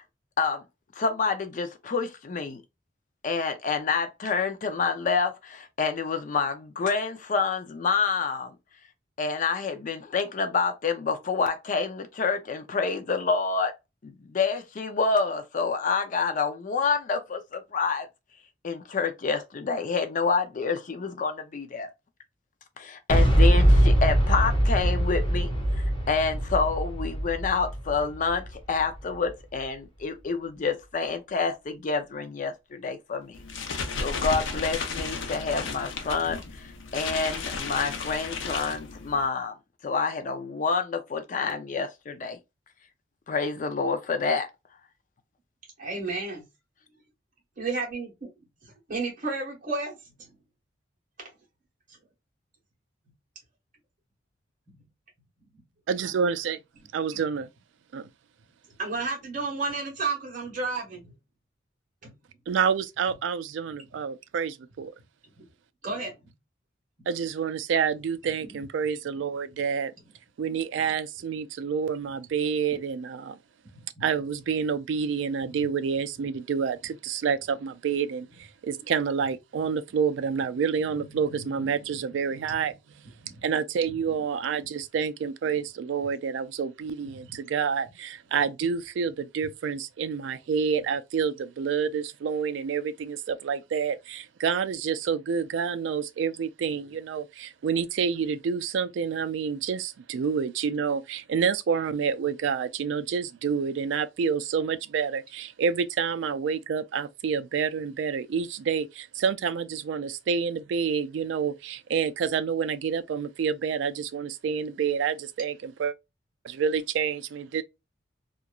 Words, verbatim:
uh, somebody just pushed me, and and I turned to my left, and it was my grandson's mom. And I had been thinking about them before I came to church, and praise the Lord, there she was. So I got a wonderful surprise in church yesterday. Had no idea she was going to be there. And then she and Pop came with me, and so we went out for lunch afterwards, and it, it was just fantastic gathering yesterday for me. So God bless me to have my son and my grandson's mom. So I had a wonderful time yesterday. Praise the Lord for that. Amen. Do we have any, any prayer requests? I just want to say I was doing a. Uh, I'm gonna have to do them one at a time because I'm driving. No, I was I, I was doing a, a praise report. Go ahead. I just want to say I do thank and praise the Lord that when He asked me to lower my bed and uh, I was being obedient, I did what He asked me to do. I took the slacks off my bed and it's kind of like on the floor, but I'm not really on the floor because my mattresses are very high. And I tell you all, I just thank and praise the Lord that I was obedient to God. I do feel the difference in my head. I feel the blood is flowing and everything and stuff like that. God is just so good. God knows everything. You know, when He tell you to do something, I mean, just do it, you know. And that's where I'm at with God, you know, just do it. And I feel so much better. Every time I wake up, I feel better and better each day. Sometimes I just want to stay in the bed, you know, and because I know when I get up, I'm going to feel bad. I just want to stay in the bed. I just thank and pray. It's really changed me.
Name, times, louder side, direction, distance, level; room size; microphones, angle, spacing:
voice 1, 1.0-2.6 3.2-8.5 9.2-13.7 14.0-18.1 18.6-21.9 22.8-33.4 33.7-39.5 39.8-42.4 43.3-44.5, left 4 dB, 45° left, 0.4 m, -28 dB
Boom, 23.1-29.0, equal, 30° left, 1.2 m, -22 dB
sound 1, 33.3-39.3, left 4 dB, 85° left, 0.6 m, -34 dB
voice 2, 45.8-46.4 47.6-48.3 48.6-50.3 51.2-51.3 54.7-54.9 58.8-61.1 62.0-62.1 63.8-63.9 65.3-65.4 65.8-66.3 68.5-68.7 73.7-73.8 75.4-75.7 80.8-82.0 82.3-82.5 83.2-83.4 87.2-87.3, right 3 dB, 45° right, 1.3 m, -33 dB
voice 3, 55.9-56.6 56.9-57.5 57.9-58.0 62.5-64.9 67.1-69.9 70.4-73.4 74.0-82.7 83.4-115.9 116.4-117.6, right 6 dB, 75° right, 0.3 m, -28 dB
2.9 x 2.4 x 2.3 m
head